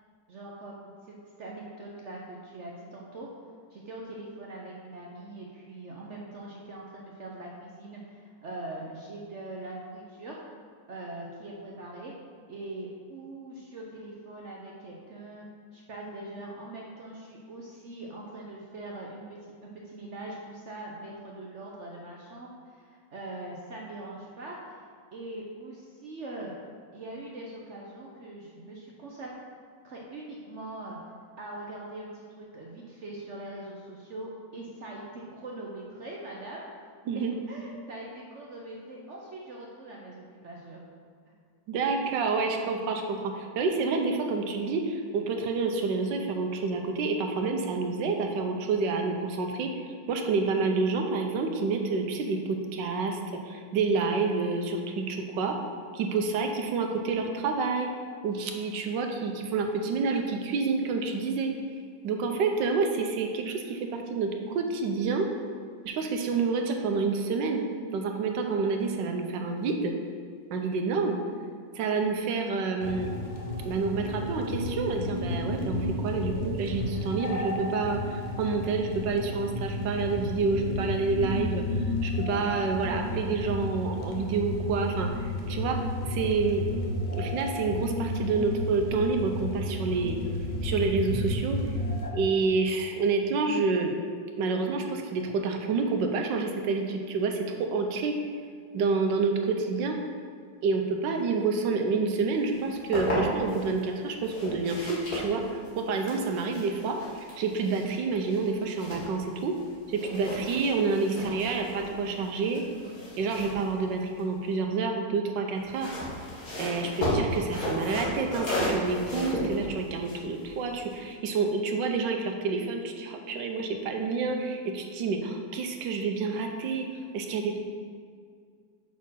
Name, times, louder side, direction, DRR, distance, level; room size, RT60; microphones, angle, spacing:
voice 1, 0.3-3.3 3.7-10.4 10.9-12.1 12.5-15.5 15.7-24.9 25.1-26.5 26.9-29.3 29.8-31.0 31.4-36.7 37.2-40.8, right 2 dB, 60° right, -2 dB, 0.8 m, -42 dB
voice 2, 41.7-55.5 55.9-57.9 58.2-61.5 62.0-65.3 65.8-69.9 70.5-71.2 71.7-73.1 73.6-85.8 86.1-86.6 87.1-90.2 90.6-91.6 92.1-94.0 94.4-98.1 98.7-100.0 100.6-109.5 109.9-112.6 113.2-115.9 116.6-126.9 127.1-127.6, right 4 dB, 80° right, 3 dB, 1.4 m, -28 dB
sound 1, 72.8-92.1, left 1 dB, 75° left, 0.4 m, -32 dB
sound 2, 102.5-103.6 104.2-109.6 109.9-114.5 115.5-121.1, equal, 50° left, 2.4 m, -34 dB
6.0 x 4.3 x 5.6 m, 2.1 s
omnidirectional pair, 2.0 m